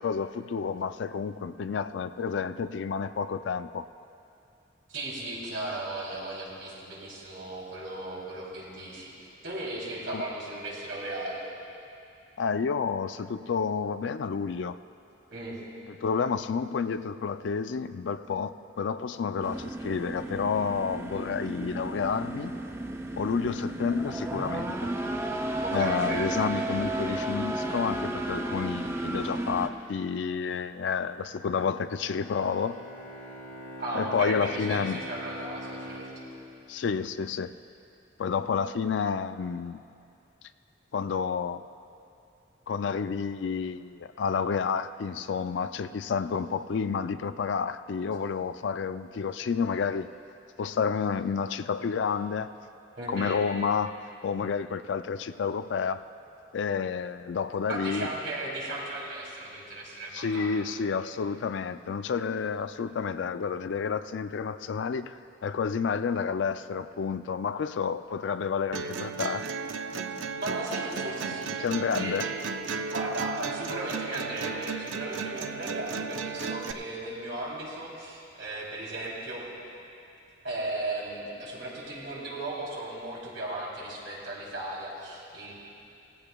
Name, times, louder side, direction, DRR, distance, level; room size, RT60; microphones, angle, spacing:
voice 1, 0.0-3.9 10.1-10.2 12.4-14.8 16.0-22.5 23.2-24.9 25.7-32.8 33.9-35.0 36.7-37.5 38.2-39.8 40.9-41.6 42.7-50.1 50.6-52.5 53.1-53.9 54.2-56.0 56.5-58.1 60.1-65.2 65.4-69.5 71.6-72.3, left 6 dB, 70° left, 12 dB, 0.4 m, -30 dB
voice 2, 4.9-11.5 15.3-15.6 25.6-26.3 33.8-36.1 52.9-53.4 57.7-60.6 70.4-71.6 72.0-72.3 72.9-79.4 80.4-85.5, right 1 dB, 70° right, -5 dB, 3.2 m, -36 dB
sound 1, 19.4-29.7, right 1 dB, 15° right, 0.6 m, -33 dB
Bowed string instrument, 32.1-37.6, equal, 15° left, 3.0 m, -43 dB
sound 2, 68.7-76.7, right 5 dB, 90° right, 0.5 m, -34 dB
18.5 x 15.5 x 2.3 m, 2.6 s
head